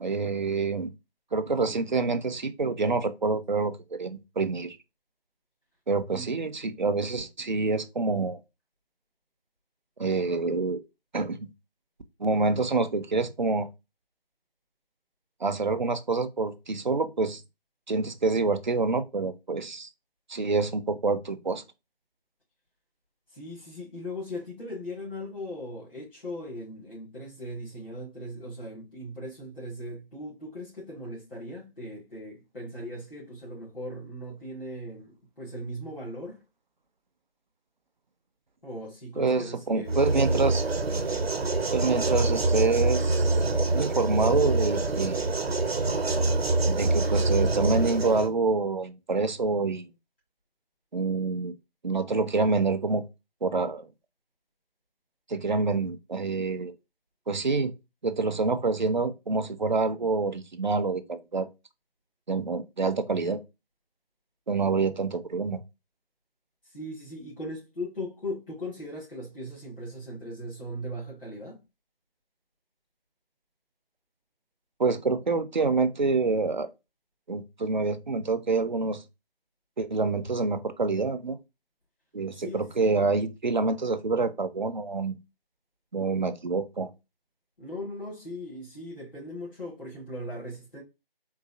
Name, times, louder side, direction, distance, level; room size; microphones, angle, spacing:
voice 1, 0.0-0.9 1.3-4.8 5.9-8.4 10.0-10.8 11.1-11.5 12.2-13.7 15.4-17.4 17.9-19.9 20.3-21.6 39.2-40.6 41.7-43.4 43.7-45.2 46.7-49.9 50.9-51.5 51.8-53.0 53.4-53.9 55.3-56.7 57.3-57.7 58.0-61.5 62.3-63.4 64.5-65.6 74.8-76.7 77.3-79.0 79.8-81.4 82.1-85.2 85.9-86.9, right 3 dB, 50° right, 0.4 m, -27 dB
voice 2, 23.3-36.4 38.6-40.0 40.3-40.5 66.6-71.6 82.3-83.0 87.6-90.8, left 1 dB, 60° left, 1.9 m, -39 dB
sound 1, 39.9-48.3, right 2 dB, 85° right, 0.7 m, -25 dB
3.8 x 2.3 x 2.5 m
figure-of-eight pair, 165°, 30 cm